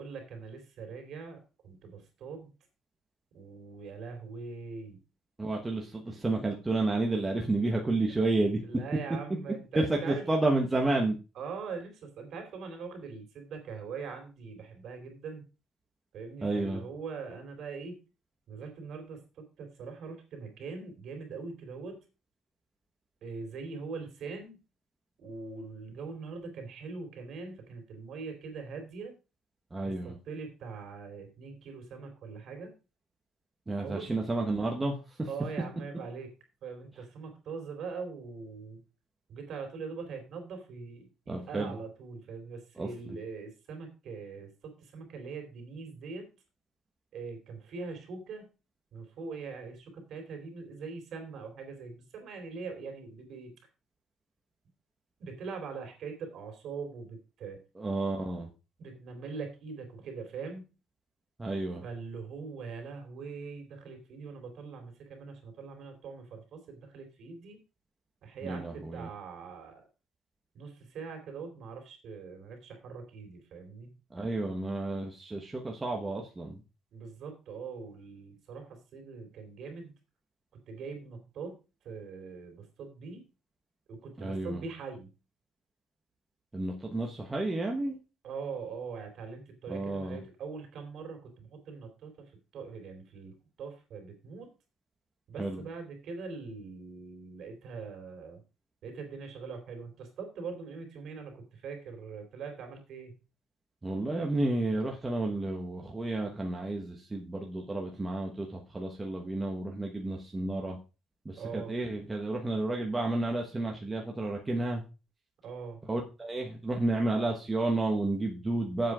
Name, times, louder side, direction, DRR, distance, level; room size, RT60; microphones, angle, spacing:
voice 1, 0.0-2.5 3.3-5.0 8.6-10.3 11.4-15.4 16.1-18.0 18.5-19.2 19.6-22.0 23.2-24.6 25.2-29.1 29.8-32.7 33.8-34.1 35.3-36.3 36.6-38.8 39.3-44.5 44.8-46.3 47.1-48.5 48.9-53.5 55.2-57.6 58.8-60.7 61.8-67.6 68.2-69.8 70.5-74.0 76.9-79.9 80.5-83.3 83.9-85.1 88.2-94.5 95.3-98.4 98.8-103.2 111.4-111.8 115.4-115.8, right 5 dB, 45° right, 4 dB, 3.5 m, -42 dB
voice 2, 5.4-8.6 9.7-11.1 16.4-16.8 29.7-30.1 33.7-35.3 41.3-41.7 42.8-43.2 57.8-58.5 61.4-61.8 68.4-69.1 74.1-76.6 84.2-84.6 86.5-88.0 89.7-90.2 95.4-95.6 103.8-110.8 111.2-114.8 115.9-118.9, right 2 dB, 10° right, 0 dB, 1.1 m, -31 dB
8.3 x 7.8 x 4.9 m, 0.31 s
cardioid pair, 175°, 0 cm